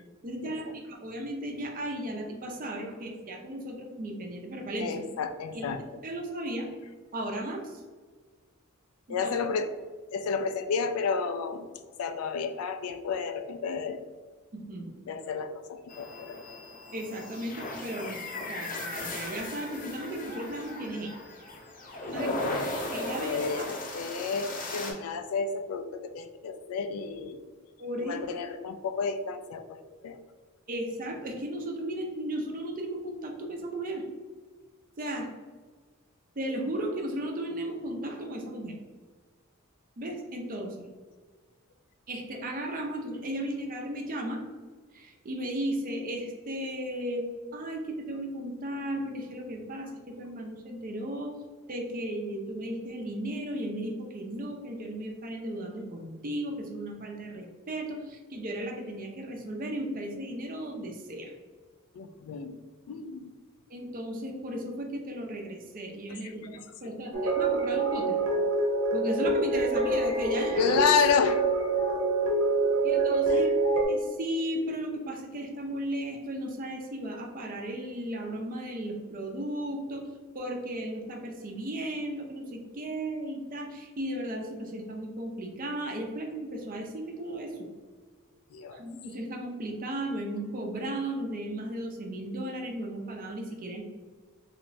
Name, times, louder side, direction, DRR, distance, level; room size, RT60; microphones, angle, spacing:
voice 1, 0.2-5.0 5.5-5.8 6.0-6.7 7.1-7.8 9.1-9.3 14.5-14.9 16.9-18.2 18.5-21.2 22.1-22.4 22.9-23.7 27.8-28.2 30.7-34.1 35.0-35.3 36.4-38.8 40.0-40.9 42.1-44.4 44.9-47.2 47.5-51.3 51.7-61.3 63.7-66.5 66.8-68.2 68.9-70.8 72.8-73.5 73.9-80.0 80.3-87.7 88.7-93.8, right 1 dB, 40° right, 1 dB, 0.5 m, -35 dB
voice 2, 4.8-5.8 9.1-9.7 10.1-11.7 12.0-14.0 15.1-16.4 22.1-22.7 23.2-27.4 28.0-29.8 30.0-30.2 61.9-62.6 62.9-63.3 66.2-66.3 67.0-67.1 70.6-71.4 72.8-72.9 73.3-73.6 88.5-88.8, left 5 dB, 85° left, 8 dB, 0.3 m, -31 dB
sound 1, 15.9-24.9, left 2 dB, 40° left, 0.6 m, -37 dB
sound 2, 67.1-73.8, right 2 dB, 85° right, 0.9 m, -26 dB
3.2 x 3.0 x 2.6 m, 1.5 s
head